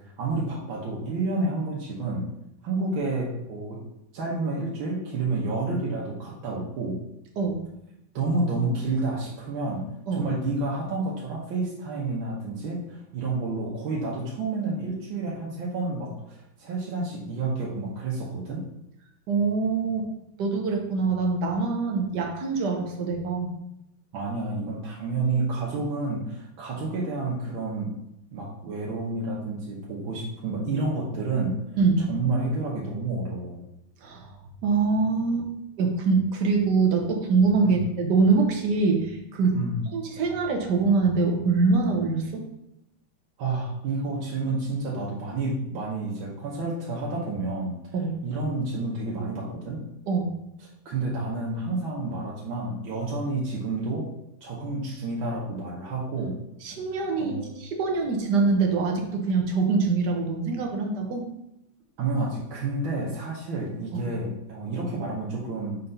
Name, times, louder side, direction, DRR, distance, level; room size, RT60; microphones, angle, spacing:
voice 1, 0.2-2.2 2.6-3.8 4.1-7.0 8.1-9.8 10.1-18.6 24.1-27.9 28.3-31.6 32.1-33.6 37.6-37.9 39.5-39.8 43.4-47.7 48.2-49.8 50.9-54.1 54.4-56.3 57.2-57.5 62.0-65.8, right 3 dB, 85° right, -5 dB, 1.8 m, -29 dB
voice 2, 19.3-20.1 20.4-23.5 31.8-32.1 34.0-34.3 34.6-35.5 35.8-39.6 39.9-42.4 47.9-48.1 50.1-50.4 56.6-61.3 63.9-64.1, right 4 dB, 60° right, 2 dB, 1.5 m, -24 dB
4.3 x 4.2 x 5.4 m, 0.81 s
omnidirectional pair, 2.1 m